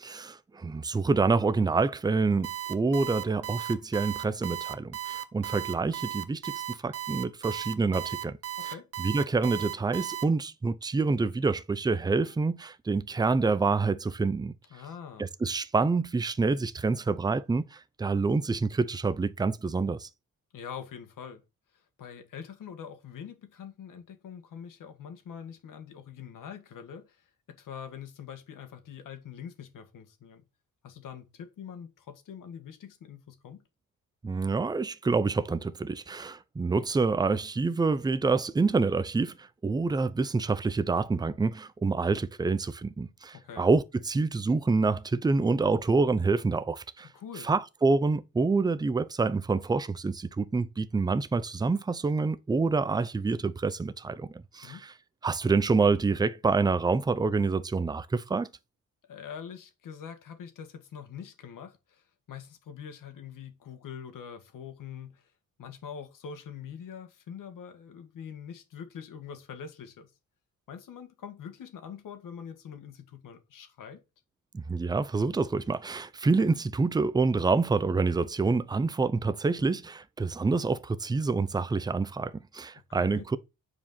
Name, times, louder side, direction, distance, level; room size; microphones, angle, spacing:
voice 1, 0.0-8.4 8.6-8.7 9.0-14.5 15.2-20.1 34.2-47.1 47.4-54.9 55.2-58.5 74.5-83.4, right 4 dB, 10° right, 0.5 m, -27 dB
Alarm, 2.4-10.2, right 13 dB, 45° right, 1.0 m, -36 dB
voice 2, 8.6-8.9 14.7-15.3 20.5-21.4 21.7-30.4 30.8-33.6 43.3-43.7 47.1-47.5 54.6-54.9 59.1-65.3 65.6-70.1 70.7-74.0 82.9-83.3, left 7 dB, 65° left, 2.0 m, -44 dB
9.5 x 4.9 x 5.7 m
wide cardioid pair, 165°, 34 cm